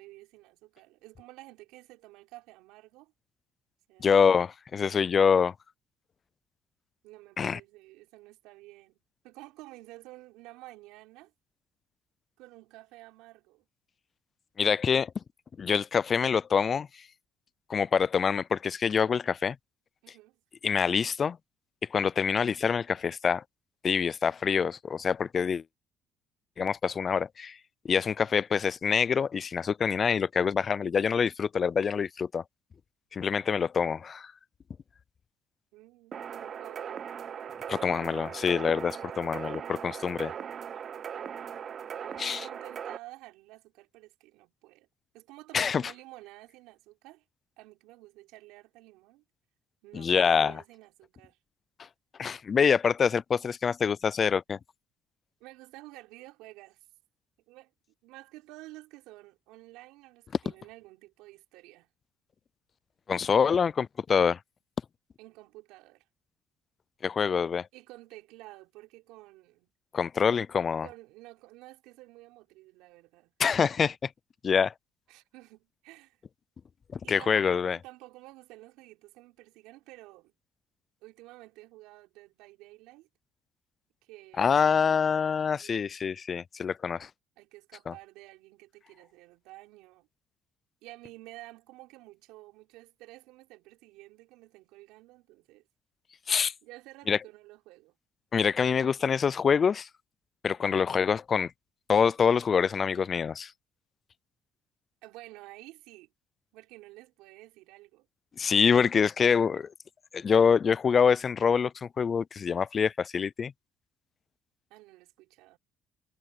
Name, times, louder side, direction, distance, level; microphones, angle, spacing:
voice 1, 0.0-3.1 3.9-4.2 4.8-5.2 7.0-9.0 9.2-11.3 12.4-13.7 20.0-20.4 35.7-37.1 37.4-38.0 41.9-44.9 45.1-47.2 47.6-49.2 49.8-51.4 55.4-56.9 57.5-57.7 58.0-61.9 65.2-66.0 67.7-69.7 70.8-73.3 75.1-76.2 77.0-80.3 81.0-83.1 84.0-84.6 85.6-85.9 87.4-90.1 90.8-95.6 96.6-98.0 105.0-106.1 106.5-108.1 114.7-115.6, right 19 dB, 85° right, 4.8 m, -51 dB
voice 2, 4.0-5.5 7.4-7.6 14.6-15.1 15.6-16.9 17.7-19.6 20.6-21.4 21.9-23.4 23.8-25.6 26.6-27.6 27.8-32.4 33.1-34.3 37.7-40.3 42.2-42.4 45.5-45.8 49.9-50.6 52.2-54.6 63.1-64.4 67.0-67.7 69.9-70.9 73.4-74.1 74.4-74.7 76.9-77.8 84.4-87.1 87.9-88.0 96.3-96.5 97.1-97.2 98.3-99.9 100.4-101.5 101.9-103.5 108.4-109.7 110.1-113.5, left 6 dB, 40° left, 0.5 m, -25 dB
sound 1, 36.1-43.0, right 8 dB, 50° right, 0.4 m, -39 dB
supercardioid pair, 80°, 0 cm